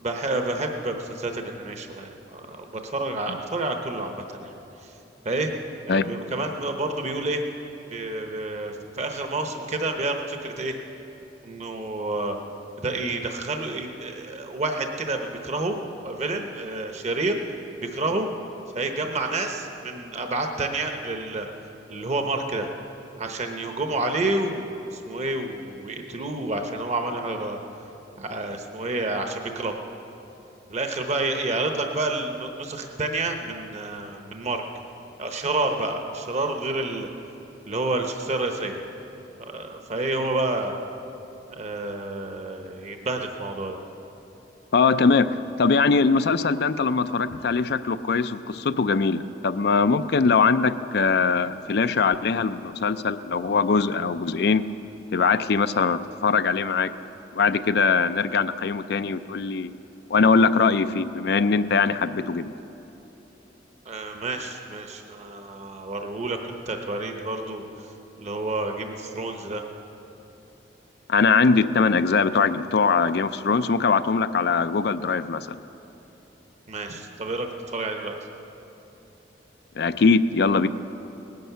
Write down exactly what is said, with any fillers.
بحب بحب مسلسلات الانيميشن يعني، بتفرج على بتفرج على كله عامة يعني. فايه ايوه بيبقى كمان برضه بيقول ايه بي- بي- في اخر موسم كده بياخد فكرة ايه انه ده يدخلوا إيه واحد كده بيكرهه فيلن شرير بيكرهه، فيجمع ناس من ابعاد تانية لل- اللي هو مارك ده عشان يهجموا عليه واسمه ايه ويقتلوه عشان هو عمل حاجة ع- اسمه ايه عشان بيكرهه. في الاخر بقى ي- يعرض لك بقى النسخ التانية من من مارك الشرار بقى الشرار غير ال- اللي هو الشخصية الرئيسية. فايه هو بقى آه، يتبهدل في الموضوع ده. اه تمام. طب يعني المسلسل ده انت لما اتفرجت عليه شكله كويس وقصته جميلة، طب ما ممكن لو عندك آه، فلاشة عليها المسلسل لو هو جزء او جزئين تبعت لي مثلا تتفرج عليه معاك، وبعد كده نرجع نقيمه تاني وتقول لي وانا اقول لك رأيي فيه بما ان انت يعني حبيته جدا. آه، ماشي ماشي انا اوريهولك وانت توريني برضو اللي هو جيم اوف ثرونز ده. انا عندي الثمان اجزاء بتوع بتوع جيم اوف ثرونز، ممكن ابعتهم لك على جوجل درايف مثلا. ماشي طب ايه رايك تتفرج عليه دلوقتي؟ اكيد، يلا بينا.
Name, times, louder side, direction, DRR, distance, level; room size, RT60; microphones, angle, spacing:
voice 1, 0.0-4.5 4.8-4.9 5.2-5.5 5.9-7.4 7.9-10.8 11.4-12.4 12.8-15.8 16.0-17.4 17.8-18.3 18.7-21.5 21.9-22.7 23.2-27.6 28.2-29.7 30.7-34.6 35.2-37.1 37.6-38.8 39.4-40.8 41.5-43.8 63.9-67.9 68.2-69.6 76.7-77.5 77.7-78.1, right 2 dB, 40° right, 4 dB, 1.0 m, -29 dB
voice 2, 44.7-54.7 55.1-56.9 57.4-59.8 60.1-62.5 71.1-75.6 79.8-80.7, left 4 dB, 65° left, 12 dB, 0.5 m, -21 dB
18.5 x 10.5 x 6.8 m, 3.0 s
head